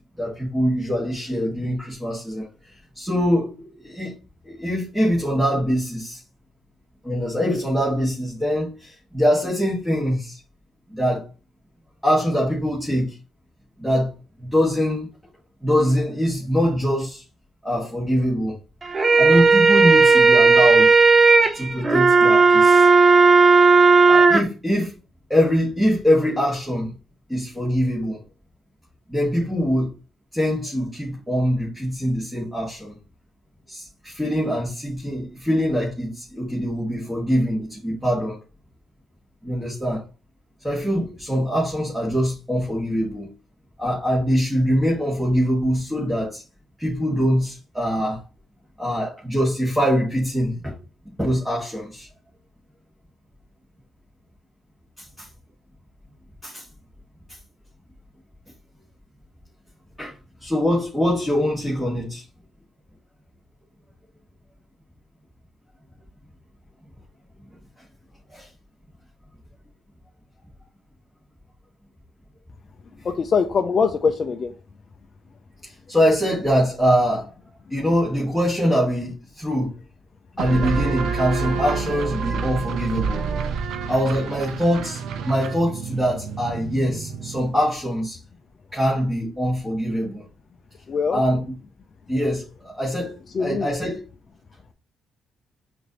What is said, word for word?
that people usually share during Christmas season. So i- if if it's on that basis, you understand, if it's on that basis, then there are certain things that actions that people take that doesn't doesn't is not just uh, forgivable. I mean, people need to be allowed to protect their peace. Uh, if if every if every action is forgivable, then people will tend to keep on repeating the same action, s- feeling and seeking, feeling like it's okay. They will be forgiven, it will be pardoned. You understand? So I feel some actions are just unforgivable, uh, and they should remain unforgivable so that people don't uh, uh, justify repeating those actions. So what's what's your own take on it? Okay, sorry, come. What's the question again? So I said that uh, you know the question that we threw at the beginning, can some actions be unforgivable? I was like, my thoughts, my thoughts to that are yes, some actions can be unforgivable. Well, And yes, I said, so I, I said,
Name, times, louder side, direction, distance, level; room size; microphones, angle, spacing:
voice 1, 0.1-2.5 2.9-4.1 4.4-6.2 7.0-10.4 10.9-11.3 12.0-13.2 13.8-14.1 14.4-15.1 15.6-17.2 17.6-18.6 19.2-20.9 21.5-22.9 24.1-24.9 25.3-26.9 27.3-28.2 29.1-29.9 30.3-32.9 33.7-38.4 39.4-40.0 40.6-43.3 43.8-46.4 46.8-48.2 48.8-50.7 51.0-52.1 55.0-55.3 56.4-56.6 57.3-57.4 60.0-60.1 60.4-62.2 68.3-68.5 75.6-77.3 77.7-79.7 80.4-83.3 83.9-88.2 88.7-90.2 91.1-91.4 92.1-93.1 93.4-94.0, equal, 5° right, 1.5 m, -23 dB
sound 1, 18.8-24.4, right 4 dB, 30° right, 0.7 m, -14 dB
voice 2, 73.0-74.5 90.9-91.2 93.3-93.7, left 5 dB, 45° left, 0.4 m, -22 dB
sound 2, 80.4-87.7, right 5 dB, 80° right, 0.6 m, -28 dB
5.9 x 2.6 x 2.9 m
cardioid pair, 90°, 0 cm